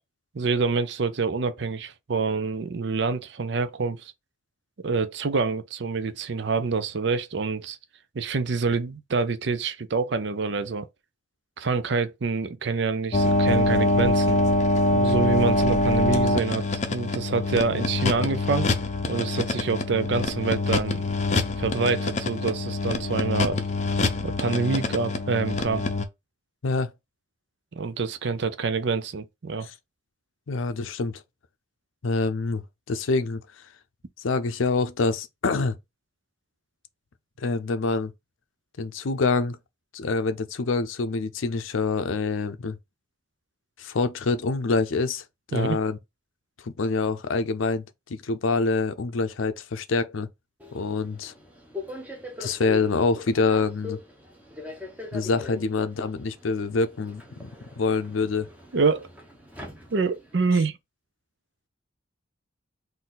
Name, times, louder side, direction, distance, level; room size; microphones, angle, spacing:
voice 1, 0.3-4.1 4.8-7.8 8.1-10.9 11.6-14.4 14.9-18.7 19.1-21.0 21.6-23.6 24.2-25.9 27.7-29.7 45.5-45.8 58.7-59.1 59.9-60.8, right 4 dB, 60° right, 0.5 m, -26 dB
sound 1, 13.1-26.1, left 2 dB, 35° left, 0.5 m, -24 dB
voice 2, 30.5-31.2 32.0-32.6 32.9-33.4 34.2-35.8 37.4-38.1 38.8-39.6 39.9-42.8 43.8-45.2 45.5-46.0 46.6-47.8 48.1-50.3 50.7-51.3 52.4-54.0 55.1-57.5 57.8-58.5, left 3 dB, 85° left, 0.6 m, -26 dB
Subway metro underground, 50.6-60.4, left 3 dB, 10° right, 0.8 m, -41 dB
4.2 x 2.6 x 3.9 m
head